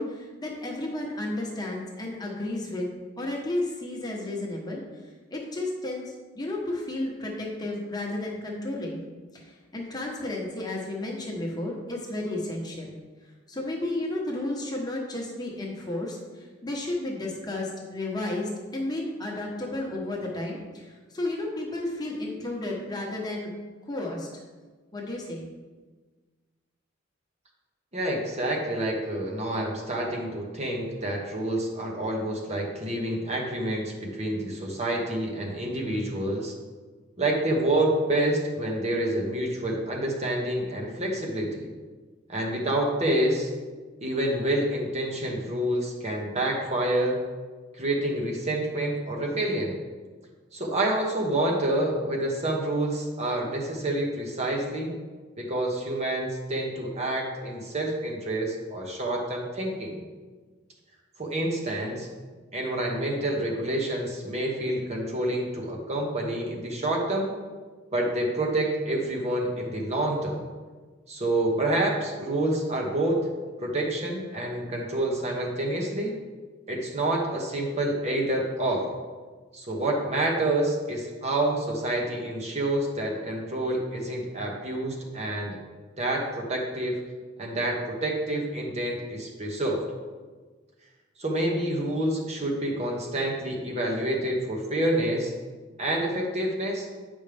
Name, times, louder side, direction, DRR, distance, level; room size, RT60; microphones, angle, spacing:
voice 1, 0.0-2.9 3.2-4.8 5.3-13.0 13.5-23.5 23.9-24.4 24.9-25.5, left 1 dB, 20° left, -2 dB, 1.1 m, -32 dB
voice 2, 27.9-36.5 37.2-41.7 42.3-43.5 44.0-47.2 47.7-49.8 50.5-54.9 55.4-59.9 61.2-62.1 62.5-67.3 67.9-70.4 71.1-73.2 73.6-76.1 76.7-78.9 79.5-85.6 86.0-87.0 87.4-89.8 91.2-95.3 95.8-96.9, right 1 dB, 35° right, -1 dB, 1.1 m, -28 dB
8.8 x 5.3 x 3.4 m, 1.4 s
head